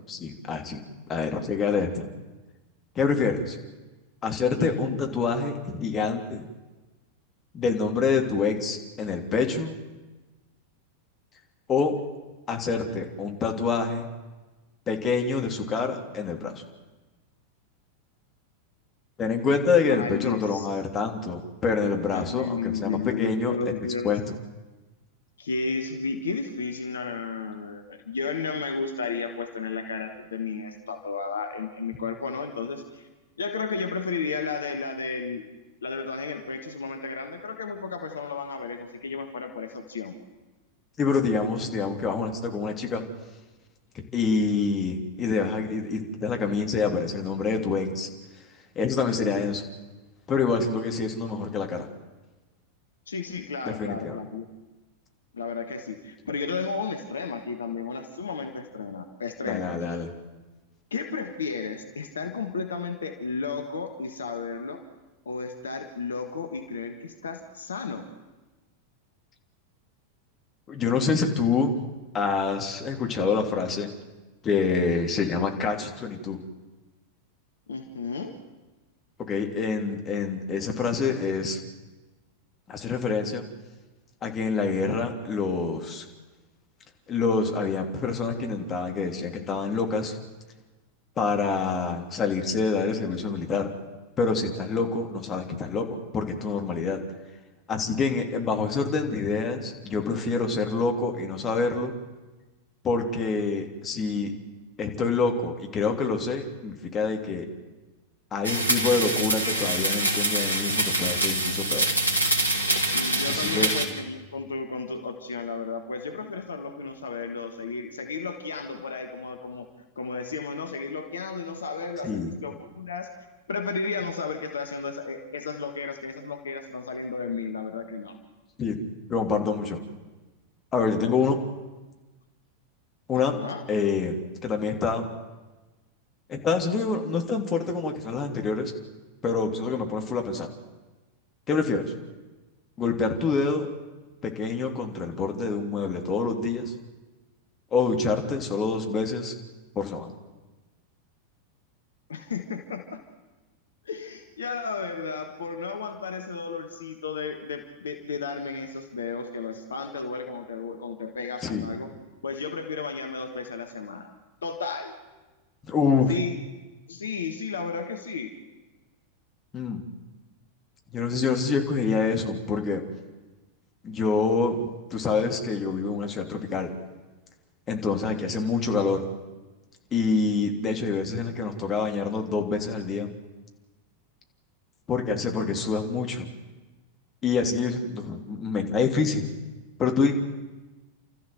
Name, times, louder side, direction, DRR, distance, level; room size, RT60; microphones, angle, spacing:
voice 1, 0.1-0.8 1.1-2.1 2.9-3.6 4.2-6.5 7.5-9.7 11.7-11.9 12.5-14.1 14.9-16.6 19.2-23.7 24.0-24.2 41.0-43.0 44.1-48.1 48.7-49.6 50.3-51.9 53.6-54.2 59.5-60.1 70.7-71.9 72.1-73.9 74.4-76.4 79.3-81.6 82.7-83.4 84.2-86.0 87.1-90.2 91.2-93.7 94.2-95.9 96.1-97.0 97.7-101.9 102.8-104.3 104.8-107.4 108.3-111.9 113.3-113.7 122.0-122.3 128.6-129.8 130.7-131.4 133.1-133.4 133.7-135.0 136.3-138.7 139.2-140.5 141.5-141.9 142.8-143.7 144.2-146.7 147.7-149.3 149.7-150.1 161.4-161.7 165.6-166.1 169.5-169.8 170.9-172.8 173.8-176.7 177.7-179.0 179.9-183.1 184.9-186.3 187.2-189.3 189.8-190.1, left 4 dB, 25° left, 3 dB, 3.2 m, -26 dB
voice 2, 4.6-5.0 19.9-20.7 22.1-24.1 25.4-33.1 33.4-35.4 35.8-40.1 53.1-54.5 55.3-60.0 60.9-64.8 65.2-68.0 77.7-78.4 112.9-119.7 119.9-123.1 123.5-128.2 133.4-133.7 152.1-153.0 153.8-161.9 162.2-164.1 164.4-165.0 166.1-166.4 166.9-168.3, left 5 dB, 70° left, 7 dB, 1.5 m, -33 dB
sound 1, 108.4-113.9, right 1 dB, 90° left, 3.0 m, -25 dB
29.5 x 14.0 x 7.8 m, 1.2 s
figure-of-eight pair, 90°, 0 cm